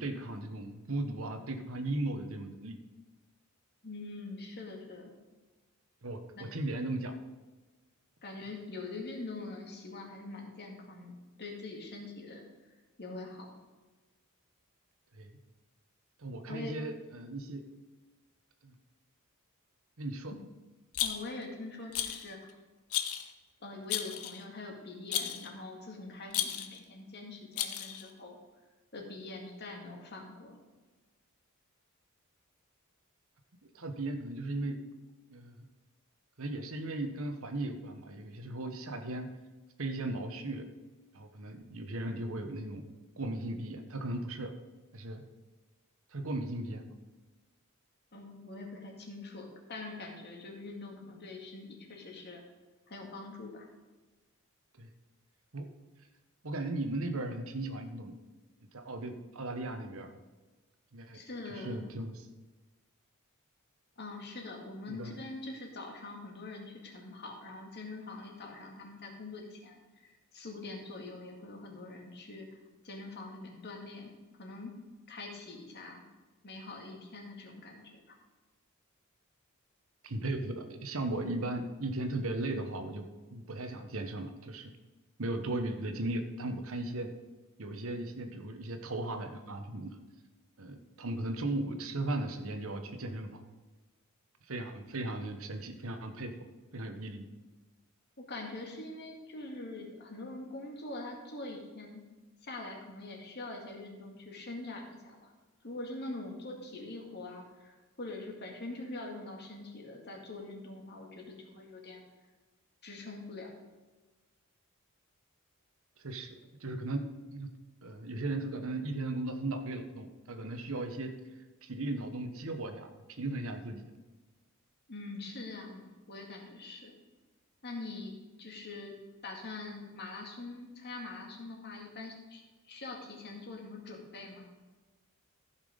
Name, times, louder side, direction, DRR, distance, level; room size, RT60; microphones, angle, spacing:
voice 1, 0.0-2.8 6.0-7.1 15.1-15.3 16.2-17.6 18.6-18.7 20.0-20.3 33.7-34.8 35.3-35.5 36.4-39.3 39.8-40.7 41.1-42.8 43.2-44.5 44.9-45.2 46.1-46.9 54.8-54.9 55.5-55.7 56.4-58.2 58.7-60.1 60.9-61.2 61.5-62.3 64.9-65.2 80.0-84.7 85.2-87.1 87.6-89.9 90.6-93.4 94.5-96.3 96.7-97.2 116.0-117.0 117.3-117.5 117.8-121.1 121.6-123.9, right 2 dB, 65° right, 7 dB, 1.1 m, -37 dB
voice 2, 3.8-5.1 6.4-6.5 8.2-11.1 11.4-12.4 13.0-13.5 16.5-16.8 21.0-22.4 23.6-28.4 28.9-30.6 48.1-52.4 52.9-53.6 61.1-61.9 64.0-72.5 72.8-74.1 74.4-74.7 75.1-76.0 76.4-78.0 98.2-102.0 102.4-105.3 105.6-112.0 112.8-113.5 124.9-126.9 127.6-128.1 128.4-129.0 129.2-132.4 132.7-134.5, left 2 dB, 50° left, 1 dB, 2.2 m, -44 dB
Rattle, 20.9-21.5 21.9-22.3 22.9-23.3 23.9-24.4 25.1-25.5 26.3-26.8 27.6-28.1, left 10 dB, 85° left, 0.9 m, -34 dB
14.5 x 5.9 x 5.1 m, 1.2 s
head